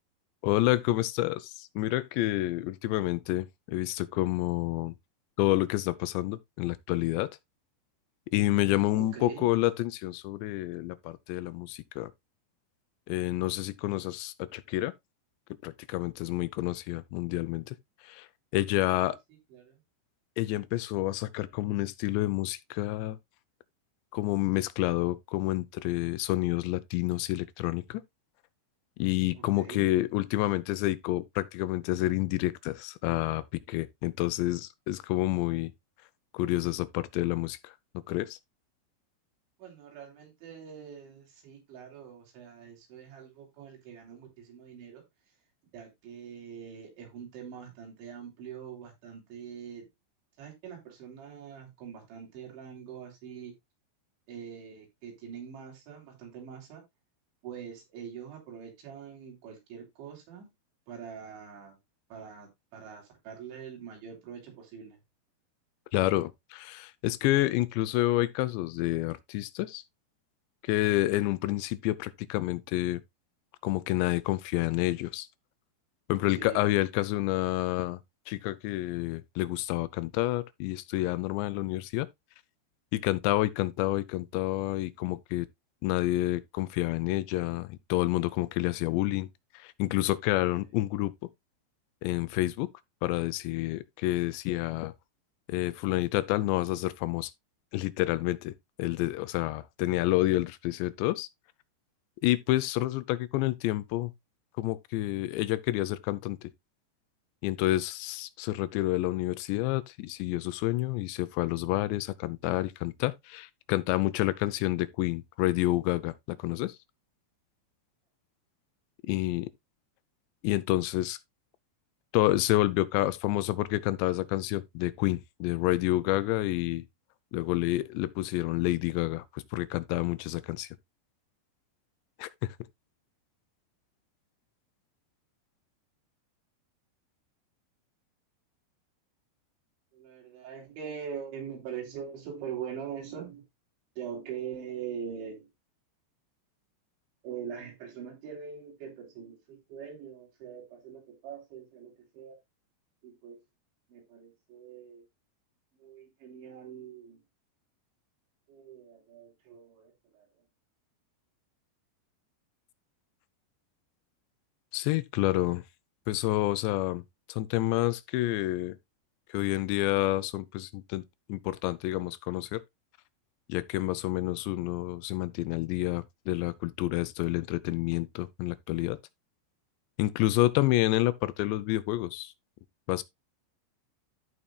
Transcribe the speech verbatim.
Hola, ¿cómo estás? Mira que últimamente he visto como todo lo que está pasando en la actualidad y me llamó un Ok. poco la atención sobre la parte de la música. Eh, no sé si conoces a Shakira, que prácticamente es muy conocida mundialmente. Ella, Sí, claro. ella empezó a sacar como un estilo de música como mezclado como entre sonidos latinos y electrónica. Y Ok. como que últimamente se dedicó prácticamente a hacer indirectas a Piqué. Entonces es como muy curiosa esa parte de la música, ¿no crees? Bueno, realmente sí, claro. O sea, eso es algo con el que gana muchísimo dinero, ya que es un tema bastante amplio, bastante... Sabes que las personas con bastante rango así, eh, que tienen masa, bastante masa, pues ellos aprovechan cualquier cosa para, para, para sacarle el mayor provecho posible. Claro, es que incluso hay casos de artistas que en un principio prácticamente como que nadie confía en ellos. Por ejemplo, el ca- Sí, había el caso de una chica que le gustaba cantar y estudiaba normal en la universidad. Y cantaba y cantaba y cantaba y como que nadie confiaba en ella y todo el mundo como que le hacía bullying. Incluso crearon un grupo en Facebook para decir que decía eh, fulanita tal, no vas a ser famosa. Literalmente. El de, o sea, tenía el odio, el desprecio de todos. Y pues resulta que con el tiempo como que ella quería ser cantante. Y entonces se retiró de la universidad y siguió su sueño y se fue a los bares a cantar y cantar. Y cantaba mucho la canción de Queen, Radio Gaga, ¿la conoces? Y, y entonces to- se volvió ca- famosa porque cantaba esa canción de Queen, de Radio Gaga y luego le, le pusieron Lady Gaga, pues porque cantaba mucho esa canción. la verdad es que me parece súper bueno eso, ya que eh, las personas tienen que perseguir sus sueños, o sea, pase lo que pase, sea lo que sea, y pues me parece muy genial que haya hecho esto, la verdad. Sí, claro. Pues, o, o sea, son temas que, que hoy en día son pues inten- importantes, digamos, conocer, ya que más o menos uno se mantiene al día de la cultura, esto del entretenimiento en la actualidad. Incluso también en la parte de los videojuegos. Vas-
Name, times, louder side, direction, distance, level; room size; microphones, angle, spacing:
voice 1, 0.4-4.9 5.4-7.4 8.3-12.1 13.1-14.9 15.6-17.8 18.0-18.3 18.5-19.2 20.4-23.2 24.1-28.0 29.0-35.7 36.3-37.7 38.1-38.4 65.9-69.8 70.6-73.0 73.6-75.3 76.1-78.0 78.3-82.1 82.9-85.5 85.8-89.3 89.5-91.1 92.0-92.7 93.0-94.9 95.5-97.3 97.7-98.5 98.8-101.3 102.2-104.1 104.6-106.4 107.4-116.8 119.1-119.5 120.4-121.2 122.1-126.9 127.3-130.7 132.2-132.6 164.7-165.6 166.1-167.0 167.3-168.8 169.3-171.0 171.3-172.6 173.5-179.0 180.0-182.3 182.9-183.0, left 17 dB, 80° left, 2.8 m, -29 dB
voice 2, 9.0-9.5 19.5-19.8 29.4-29.9 39.6-45.0 45.7-49.9 50.4-53.5 54.3-56.8 57.4-60.5 60.9-61.8 62.1-65.0 76.4-76.7 139.9-143.4 144.0-145.5 147.2-152.4 153.0-153.4 153.9-155.0 155.8-157.2 158.5-160.3, right 8 dB, 90° right, 5.8 m, -43 dB
14.5 x 5.7 x 2.3 m
omnidirectional pair, 5.1 m